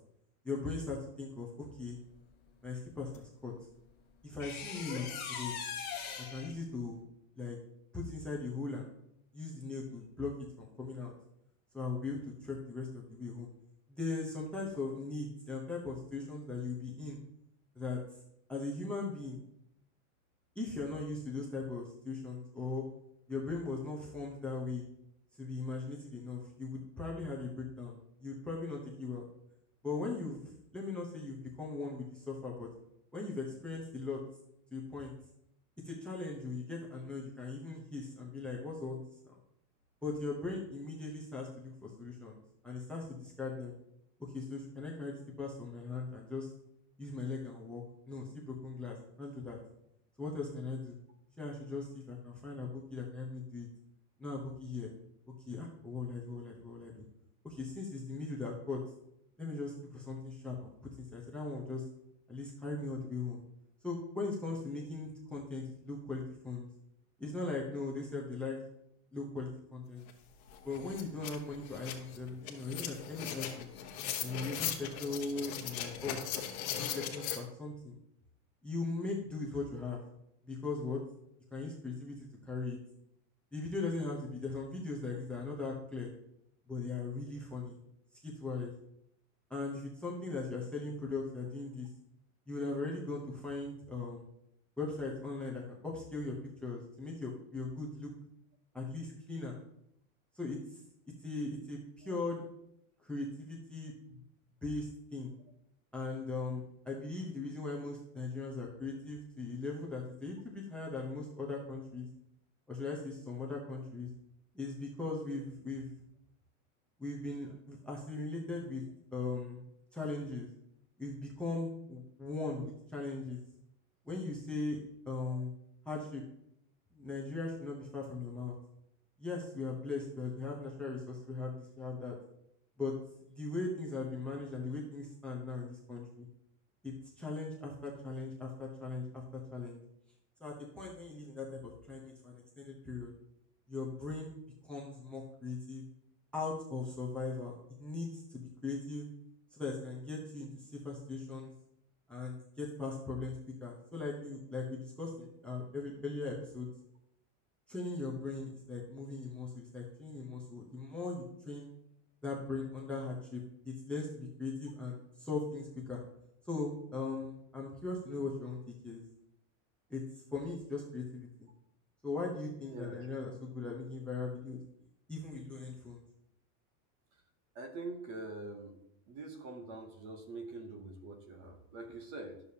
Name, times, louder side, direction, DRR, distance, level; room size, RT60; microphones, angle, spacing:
voice 1, 0.4-2.0 2.6-3.5 4.2-5.5 6.2-7.0 7.4-7.6 7.9-8.9 9.3-11.1 11.7-13.5 13.9-17.2 17.8-18.0 18.5-19.4 20.6-22.8 23.3-24.8 25.4-29.3 29.8-30.4 30.7-32.7 33.1-34.2 34.7-35.1 35.8-39.0 40.0-43.7 44.2-46.5 47.0-49.6 50.2-51.0 51.4-53.7 54.2-54.9 55.5-57.0 57.4-58.8 59.4-60.7 61.0-61.8 62.3-63.4 63.8-66.7 67.2-68.6 69.1-70.0 70.6-73.7 74.2-76.3 76.7-78.0 78.6-80.0 80.4-81.0 81.5-82.8 83.5-86.1 86.7-87.8 88.1-88.7 89.5-91.9 92.5-94.2 94.8-96.4 96.6-98.1 98.7-99.6 100.3-100.6 101.2-102.4 103.0-104.2 104.6-105.3 105.9-112.1 112.7-114.1 114.5-115.9 117.0-118.8 119.1-119.6 119.9-120.5 121.0-123.4 124.1-124.8 125.1-125.5 125.9-126.2 126.9-128.5 129.2-132.1 132.8-132.9 133.4-136.3 136.8-139.8 140.4-143.1 143.7-144.3 144.7-145.8 146.3-149.1 149.5-151.5 152.1-156.7 157.7-161.7 162.2-166.0 166.5-169.0 169.9-170.0 170.3-171.5 172.0-174.6 175.1-176.0, left 3 dB, 5° left, -1 dB, 0.6 m, -39 dB
sound 1, 3.1-3.2 4.4-6.5, left 7 dB, 25° left, 1.2 m, -40 dB
sound 2, 70.1-70.2 70.5-77.4, left 10 dB, 55° left, 1.2 m, -39 dB
voice 2, 172.6-173.1 177.6-178.8 179.1-182.4, right 2 dB, 35° right, 7 dB, 0.8 m, -45 dB
11.0 x 6.7 x 2.8 m, 0.76 s
supercardioid pair, 170°, 42 cm